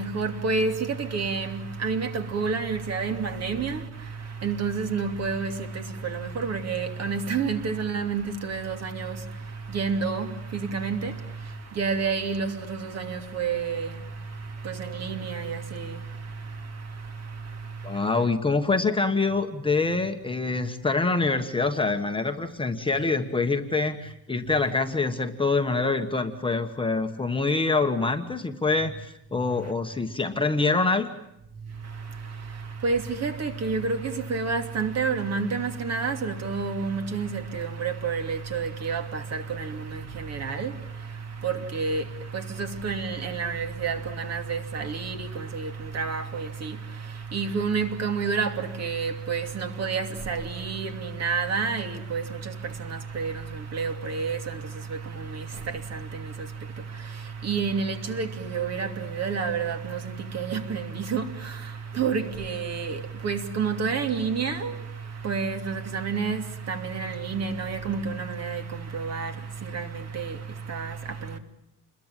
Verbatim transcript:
Mejor, pues fíjate que a mí me tocó la universidad en pandemia, entonces no puedo decirte si fue lo mejor, porque honestamente solamente estuve dos años yendo físicamente. Ya de ahí los otros dos años fue pues en línea y así. Wow, ¿y cómo fue ese cambio de eh, estar en la universidad, o sea, de manera presencial y después irte, irte a la casa y hacer todo de manera virtual? ¿Fue, fue, fue muy abrumante? ¿Si fue, o, o si, si aprendieron algo? Pues fíjate que yo creo que sí fue bastante abrumante más que nada, sobre todo hubo mucha incertidumbre por el hecho de qué iba a pasar con el mundo en general, porque pues tú estás con- en la universidad con ganas de salir y conseguir un trabajo y así. Y fue una época muy dura porque pues no podías salir ni nada y pues muchas personas perdieron su empleo por eso, entonces fue como muy estresante en ese aspecto. Y en el hecho de que yo hubiera aprendido, la verdad no sentí que haya aprendido porque pues como todo era en línea, pues los exámenes también eran en línea y no había como que una manera de comprobar si realmente estabas aprendiendo.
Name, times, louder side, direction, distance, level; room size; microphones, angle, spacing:
voice 1, 0.0-18.3 29.6-29.7 31.6-71.4, right 5 dB, 45° right, 2.8 m, -30 dB
voice 2, 17.8-31.1, left 3 dB, 15° left, 1.3 m, -25 dB
28.0 x 22.0 x 9.1 m
cardioid pair, 170°, 36 cm